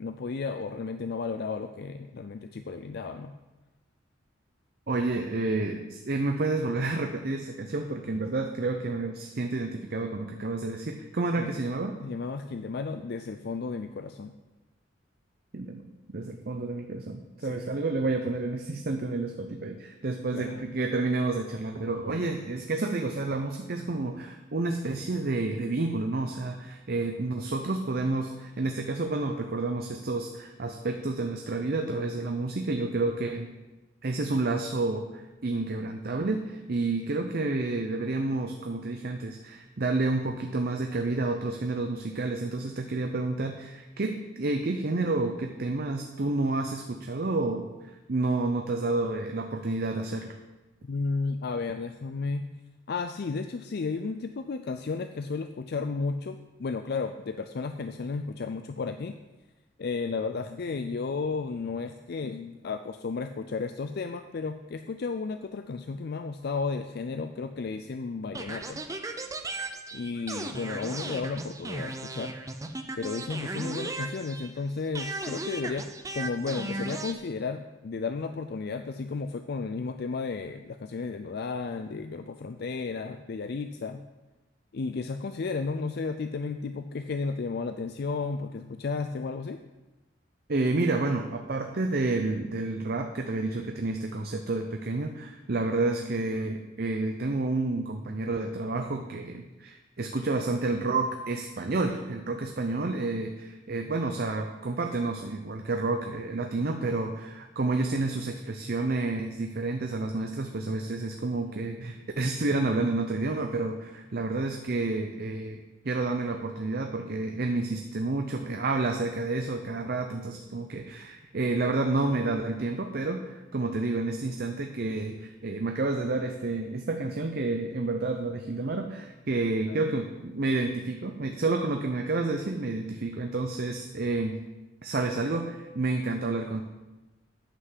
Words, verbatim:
no podía o realmente no valoraba lo que realmente el chico le brindaba, ¿no? Oye, eh, eh, ¿me puedes volver a repetir esa canción? Porque en verdad creo que me siento identificado con lo que acabas de decir. ¿Cómo era que se llamaba? Se llamaba Gil de Mano desde el fondo de mi corazón. Desde el fondo de mi corazón. ¿Sabes algo? Le voy a poner en este instante en el Spotify después de que terminemos de charlar. Pero, oye, es que eso te digo, o sea, la música es como una especie de, de vínculo, ¿no? O sea, eh, nosotros podemos, en este caso, cuando recordamos estos aspectos de nuestra vida a través de la música, yo creo que ese es un lazo inquebrantable y creo que deberíamos, como te dije antes, darle un poquito más de cabida a otros géneros musicales. Entonces te quería preguntar, ¿qué, eh, qué género o qué temas tú no has escuchado o no, no te has dado eh, la oportunidad de hacerlo? Mm, a ver, déjame. Ah, sí, de hecho sí, hay un tipo de canciones que suelo escuchar mucho, bueno, claro, de personas que no suelen escuchar mucho por aquí. Eh, la verdad es que yo no es que acostumbre a escuchar estos temas, pero he escuchado una que otra canción que me ha gustado del género, creo que le dicen vallenato. Y bueno, aún no te he dado la oportunidad de escuchar, pero dicen que son muy buenas canciones, entonces creo que debería, como bueno, empezaría a considerar de darle una oportunidad, así como fue con el mismo tema de las canciones de Nodal, de Grupo Frontera, de Yaritza, y quizás consideres, ¿no? No sé a ti también, tipo, qué género te llamó la atención, porque escuchaste o algo así. Eh, mira, bueno, aparte del, del rap que te había dicho que tenía este concepto de pequeño, la verdad es que eh, tengo un compañero de trabajo que escucha bastante el rock español. El rock español, eh, eh, bueno, o sea, compártenos igual que rock eh, latino, pero como ellos tienen sus expresiones diferentes a las nuestras, pues a veces es como que estuvieran hablando en otro idioma, pero la verdad es que eh, quiero darme la oportunidad porque él me insiste mucho, me habla acerca de eso cada rato, entonces como que eh, la verdad no me da el tiempo, pero como te digo, en este instante que eh, me acabas de dar este, esta canción que en verdad la de Gildemaro, que creo que me identifico, me- solo con lo que me acabas de decir me identifico, entonces, eh, ¿sabes algo? Me encanta hablar con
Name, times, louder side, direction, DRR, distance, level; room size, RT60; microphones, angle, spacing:
voice 1, 0.0-3.3 11.4-11.5 12.0-14.3 17.4-17.6 20.3-20.6 22.1-22.3 50.8-52.4 52.9-59.1 59.8-68.8 69.9-72.3 73.0-75.9 76.1-84.0 84.7-89.6 129.7-129.9, left 4 dB, 55° left, 8 dB, 0.4 m, -33 dB
voice 2, 4.9-11.9 15.5-15.8 16.1-33.5 34.0-47.7 48.1-50.3 90.5-134.4 134.8-136.6, right 2 dB, 50° right, 4 dB, 0.7 m, -30 dB
sound 1, 68.3-74.6 74.9-77.1, right 2 dB, 15° right, 0.6 m, -36 dB
9.9 x 5.7 x 7.4 m, 1.1 s
head